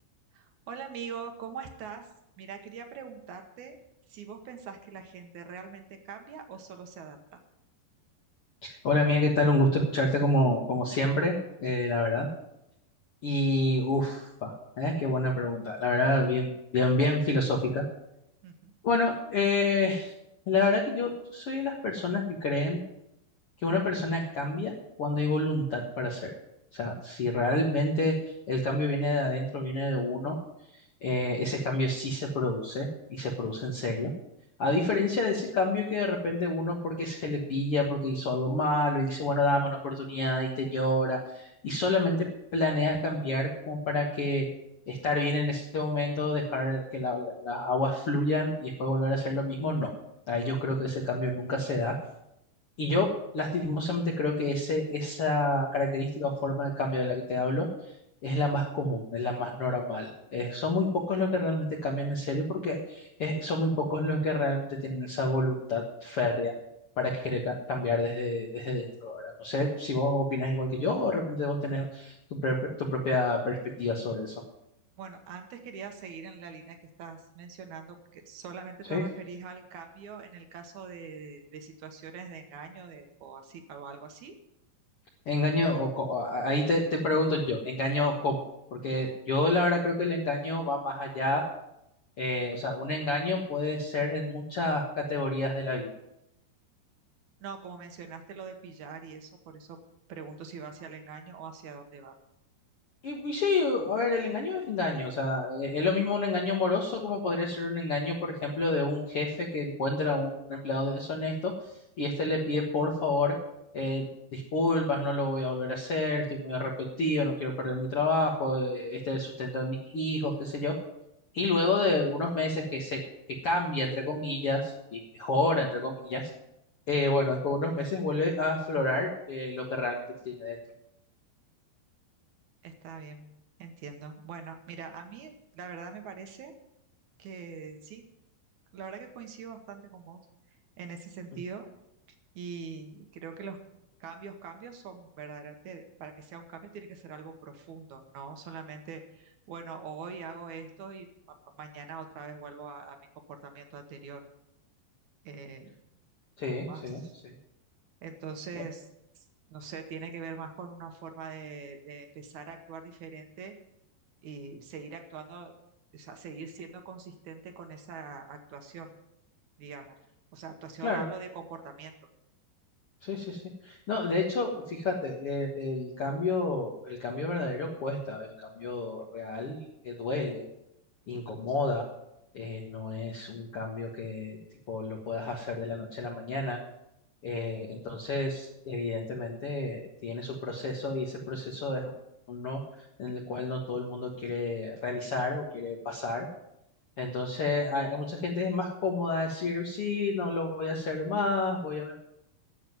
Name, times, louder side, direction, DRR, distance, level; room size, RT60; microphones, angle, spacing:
voice 1, 0.3-2.1 2.4-3.8 4.1-7.4 18.4-18.7 75.0-84.3 97.4-99.8 100.1-102.1 132.6-133.3 133.6-136.5 137.2-138.0 138.7-140.2 140.8-141.7 142.4-143.6 144.0-151.1 151.6-153.0 153.3-154.2 155.2-155.7 156.6-157.2 158.0-158.9 159.2-163.5 164.2-165.5 165.9-168.9 169.6-170.0 170.3-171.9, right 6 dB, 75° right, 6 dB, 1.8 m, -43 dB
voice 2, 8.6-11.3 11.6-12.3 13.2-17.8 18.8-20.1 20.5-22.8 23.6-24.7 25.0-26.3 26.7-28.1 28.5-30.4 30.7-34.1 34.6-42.3 42.5-44.5 44.9-49.9 50.3-52.0 52.8-57.9 58.2-66.5 67.0-74.3 78.8-79.0 85.2-88.4 88.7-91.4 92.2-95.9 103.0-113.3 113.7-120.7 121.3-123.0 123.4-126.3 126.9-130.0 130.2-130.6 156.4-157.3 158.5-158.6 170.8-171.0 173.0-180.4 181.1-181.8 182.3-184.4 184.7-186.6 187.2-191.9 192.3-196.3 197.0-202.0, left 2 dB, 90° left, 0 dB, 1.2 m, -29 dB
11.5 x 7.6 x 9.3 m, 0.84 s
omnidirectional pair, 5.0 m